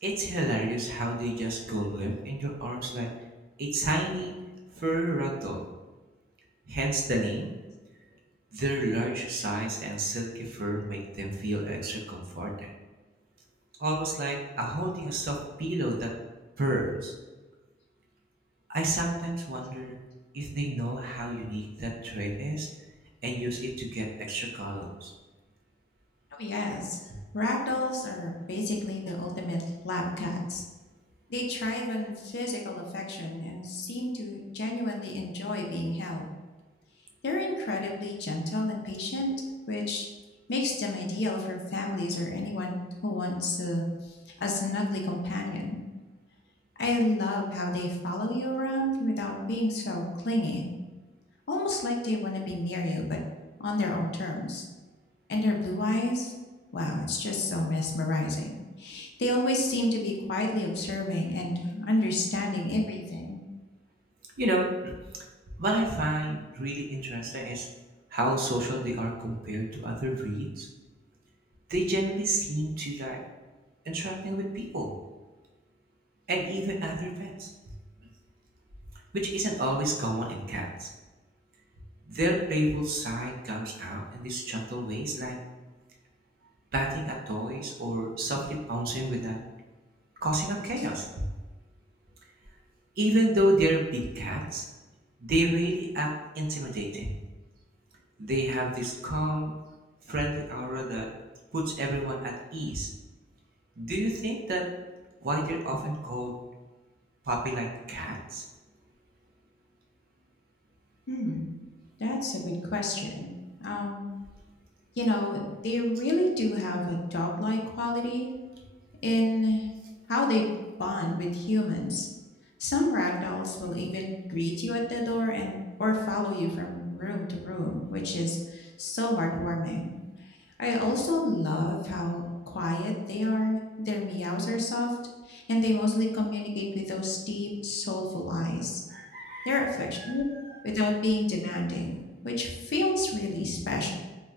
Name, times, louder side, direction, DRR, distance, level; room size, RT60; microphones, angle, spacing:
voice 1, 0.0-3.1 3.6-4.3 4.7-5.6 6.7-7.5 8.5-12.7 13.8-16.1 16.6-17.1 18.7-20.0 20.3-22.7 23.2-25.1 64.4-64.9 65.6-67.7 68.1-70.7 71.7-73.2 73.9-74.9 76.3-77.5 79.1-80.9 82.1-85.4 86.7-89.4 90.2-91.3 93.0-94.6 95.2-96.1 96.3-97.1 98.2-99.6 100.1-101.1 101.5-102.9 103.8-104.6 105.2-106.3 107.3-108.4 138.9-139.6 140.1-140.6, right 1 dB, 55° right, 0 dB, 0.4 m, -30 dB
voice 2, 26.4-27.0 27.3-30.6 31.3-36.3 37.2-39.3 39.7-40.1 40.5-43.8 44.4-45.8 46.8-50.7 51.5-53.1 53.6-54.6 55.3-56.3 56.7-58.5 58.8-63.4 111.1-111.5 112.0-113.3 113.6-114.1 115.0-118.3 119.0-119.7 120.1-120.5 120.8-122.1 122.6-129.9 130.3-134.9 135.3-138.8 139.5-140.3 140.6-143.9, left 1 dB, 70° left, 1 dB, 0.5 m, -30 dB
2.2 x 2.1 x 3.6 m, 1.2 s
head